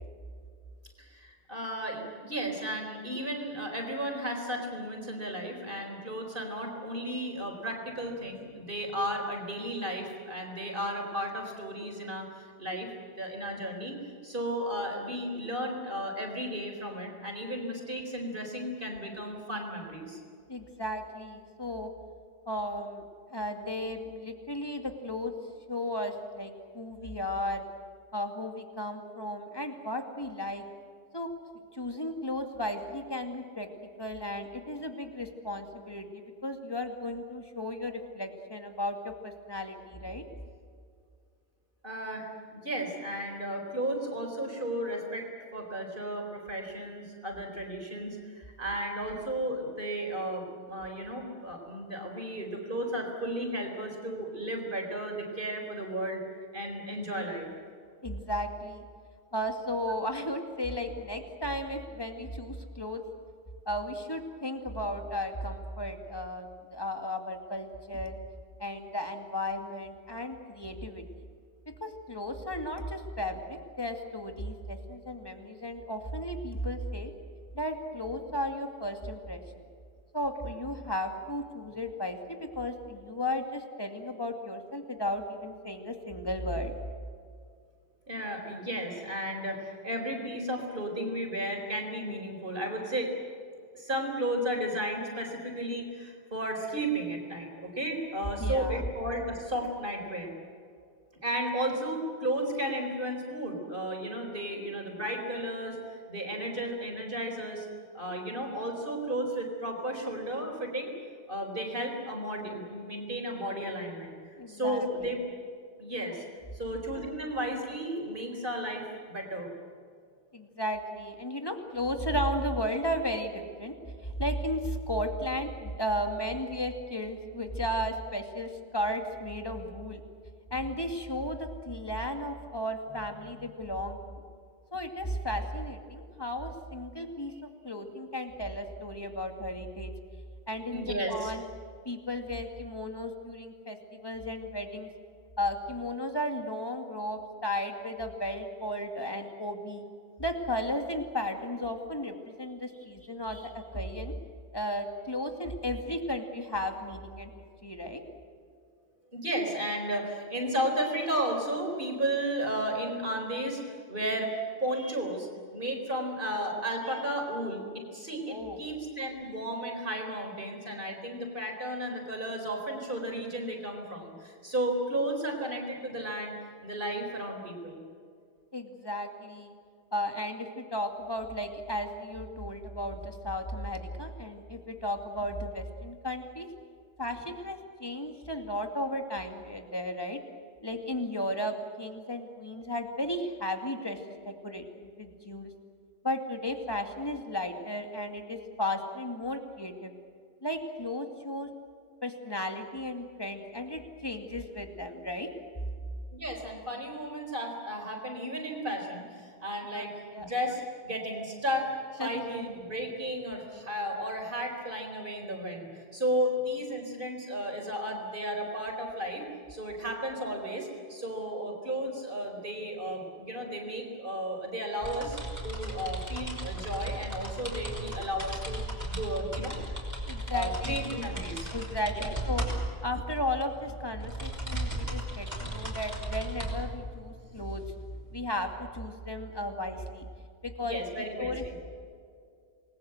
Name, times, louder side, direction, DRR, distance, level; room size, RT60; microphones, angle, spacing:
voice 1, 1.0-12.9 13.2-14.0 14.2-20.2 41.8-45.2 45.5-56.2 56.5-57.5 88.1-93.1 93.7-100.3 101.2-107.7 107.9-110.9 111.3-115.2 115.8-116.2 116.5-119.5 140.7-141.3 153.3-153.4 159.1-167.6 167.9-176.3 176.6-177.8 206.1-211.7 211.9-219.2 219.5-228.6 228.9-229.6 230.3-231.5 231.9-232.1 240.6-241.5, right 1 dB, 45° right, 1 dB, 4.5 m, -34 dB
voice 2, 20.5-21.9 22.5-23.0 23.3-25.3 25.7-27.7 28.1-30.6 31.1-31.3 31.7-33.7 34.0-40.2 58.0-58.9 59.3-63.0 63.7-68.2 68.6-71.0 71.8-77.1 77.5-79.6 80.1-86.7 98.4-98.8 114.4-114.9 120.3-123.7 124.0-130.0 130.5-134.2 134.7-139.9 140.5-141.5 141.8-144.9 145.4-149.8 150.2-154.1 154.5-157.3 157.6-158.0 168.3-168.6 178.5-179.5 179.9-186.5 187.0-190.2 190.6-195.5 196.0-199.9 200.4-201.5 202.0-205.3 209.7-210.3 212.0-212.2 230.1-230.8 231.5-232.5 232.8-237.6 238.1-240.1 240.4-241.6, left 1 dB, 20° left, 5 dB, 2.4 m, -34 dB
sound 1, 224.8-238.5, right 1 dB, 15° right, 5.5 m, -37 dB
28.5 x 20.5 x 7.9 m, 2.2 s
omnidirectional pair, 1.2 m